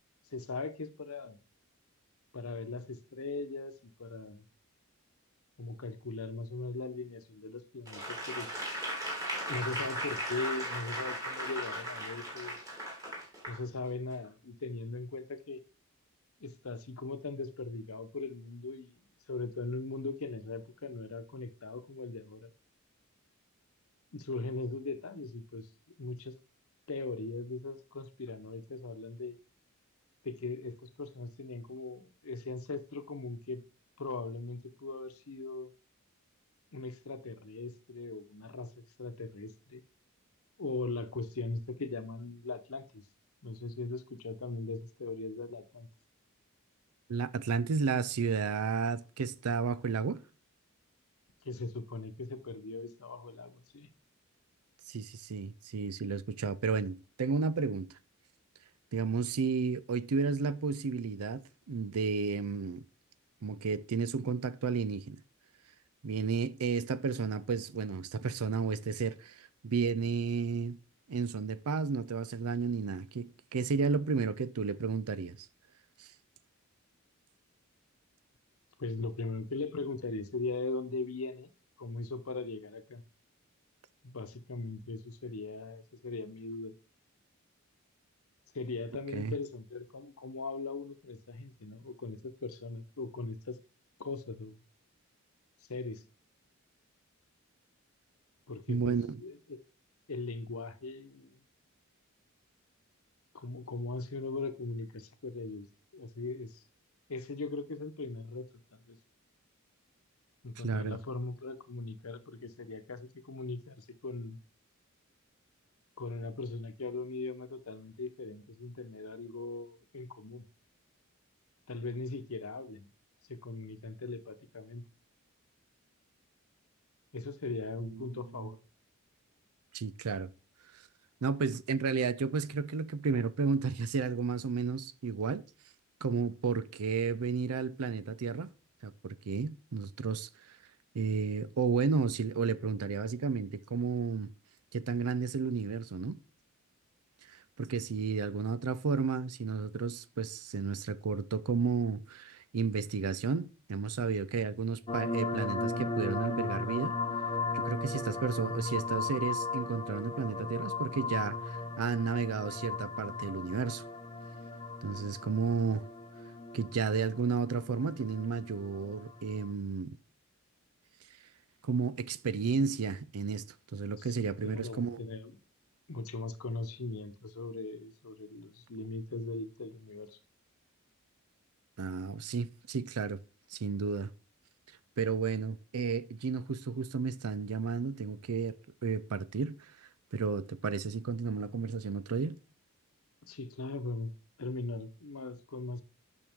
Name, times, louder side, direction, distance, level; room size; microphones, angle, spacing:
voice 1, 0.3-1.4 2.3-4.4 5.6-8.5 9.5-12.6 13.5-15.6 16.4-19.0 19.3-22.5 24.1-25.7 26.0-26.4 26.9-29.4 30.2-33.6 34.0-35.7 36.7-39.8 40.6-43.0 43.4-45.9 51.4-53.9 78.8-81.5 81.8-83.0 84.0-86.7 88.5-93.6 94.0-94.6 95.7-96.0 98.5-99.6 100.1-101.4 103.3-105.7 105.9-106.6 107.1-108.5 108.9-109.0 110.4-114.4 116.0-120.4 121.7-122.9 123.3-124.8 127.1-128.6 174.0-175.3 175.9-180.2 193.3-195.8, left 3 dB, 75° left, 0.9 m, -39 dB
Applause / Crowd, 7.8-13.6 14.1-14.2, right 1 dB, 15° right, 2.9 m, -37 dB
voice 2, 47.1-50.2 54.9-57.9 58.9-61.4 61.7-62.8 63.4-65.2 66.0-70.8 71.1-75.5 76.0-76.1 89.1-89.3 98.7-99.2 110.6-111.0 127.8-128.5 129.7-130.3 131.2-135.4 136.0-138.5 138.8-140.3 140.9-144.3 144.7-146.2 147.3-156.9 157.5-163.8 164.8-165.8 166.5-170.0 171.6-173.4 173.7-175.0 181.8-183.2 183.5-184.1 185.0-188.6 188.8-189.6 190.1-192.4, right 5 dB, 85° right, 0.5 m, -32 dB
sound 1, 154.9-169.5, left 3 dB, 25° left, 0.7 m, -37 dB
8.8 x 6.2 x 3.6 m
head